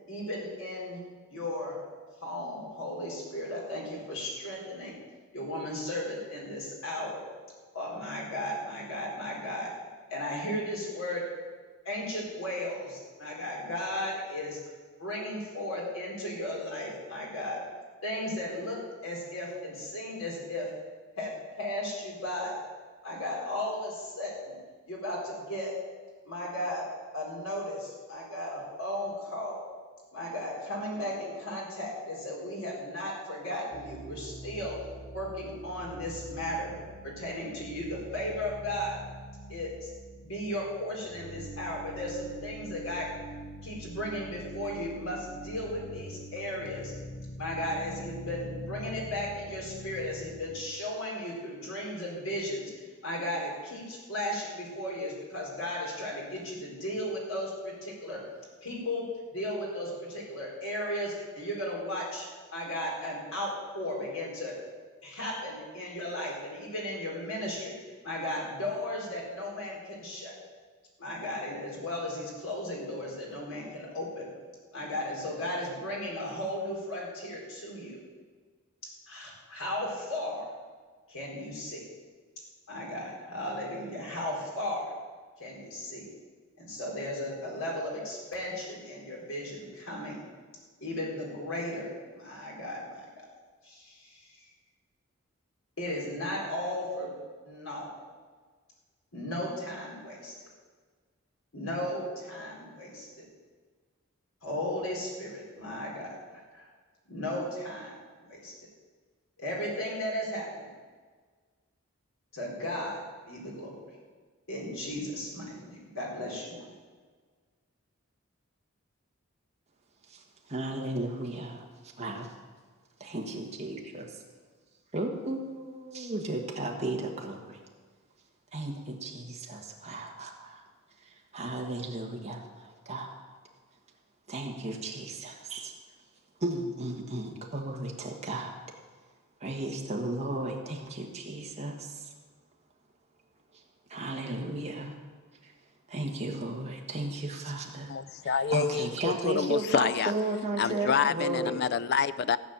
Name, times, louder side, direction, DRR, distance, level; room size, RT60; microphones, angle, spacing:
voice 1, 0.1-1.0 1.3-1.8 2.2-4.9 5.3-7.2 7.7-9.7 10.1-11.2 11.8-14.6 15.0-17.6 18.0-18.8 19.0-20.7 21.2-21.3 21.6-22.6 23.0-24.5 24.9-25.7 26.2-26.9 27.1-29.6 30.1-34.8 35.1-36.8 37.0-39.0 39.5-39.9 40.2-43.1 43.6-46.9 47.4-52.7 53.0-58.2 58.6-59.0 59.3-64.5 65.0-67.7 68.0-70.3 71.0-74.3 74.7-78.0 79.1-80.5 81.1-81.8 82.7-84.9 85.4-86.1 86.6-90.3 90.8-91.9 92.2-93.3 93.6-94.4 95.8-97.1 97.4-97.9 99.1-100.3 101.5-103.3 104.4-106.1 106.5-106.7 107.1-108.0 108.3-108.5 109.4-110.7 112.3-113.0 113.3-113.8 114.5-116.5, left 1 dB, 75° left, -3 dB, 4.3 m, -35 dB
sound 1, 33.7-50.4, right 1 dB, 30° left, 1.9 m, -44 dB
voice 2, 120.1-121.7 122.0-122.3 123.0-124.1 124.9-127.6 128.5-130.6 131.0-133.3 134.3-135.7 136.4-138.6 139.4-142.1 143.9-144.9 145.4-145.5 145.9-147.9 148.2-151.6, right 2 dB, 30° right, 0 dB, 1.5 m, -34 dB
voice 3, 147.9-150.1 150.6-152.4, left 6 dB, 50° left, 17 dB, 0.4 m, -27 dB
15.5 x 5.4 x 8.7 m, 1.5 s
head